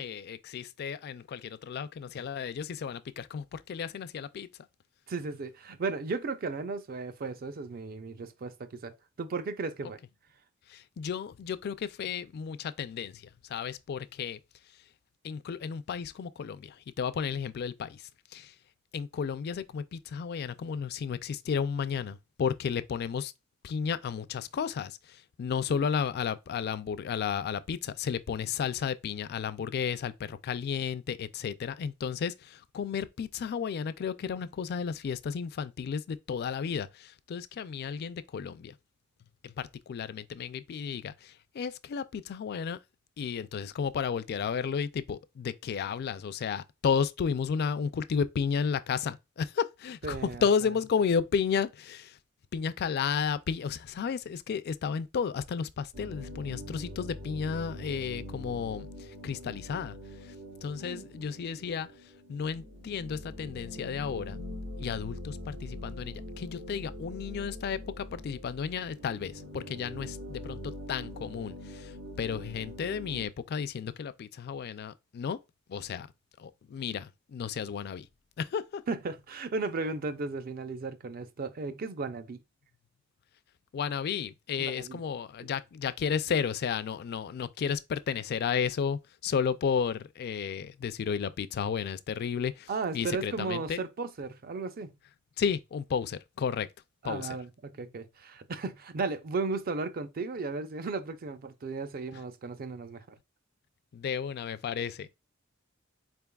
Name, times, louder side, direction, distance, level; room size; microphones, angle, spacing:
voice 1, 0.0-4.5 10.7-14.4 15.2-18.5 18.9-23.3 23.6-38.7 39.4-42.8 43.2-52.2 52.5-60.3 60.6-61.9 62.3-64.4 64.8-75.4 75.7-76.1 76.4-78.1 78.4-78.8 83.7-93.8 95.4-96.7 97.0-97.4 103.9-105.1, left 6 dB, 50° left, 0.3 m, -33 dB
voice 2, 5.1-8.9 9.2-10.0 25.7-25.9 50.0-50.4 60.8-61.0 78.9-82.4 84.7-85.0 85.4-85.5 92.7-95.0 97.0-103.2, right 4 dB, 45° right, 0.5 m, -35 dB
sound 1, 55.9-73.3, left 1 dB, 85° right, 1.4 m, -43 dB
4.4 x 3.5 x 2.2 m
head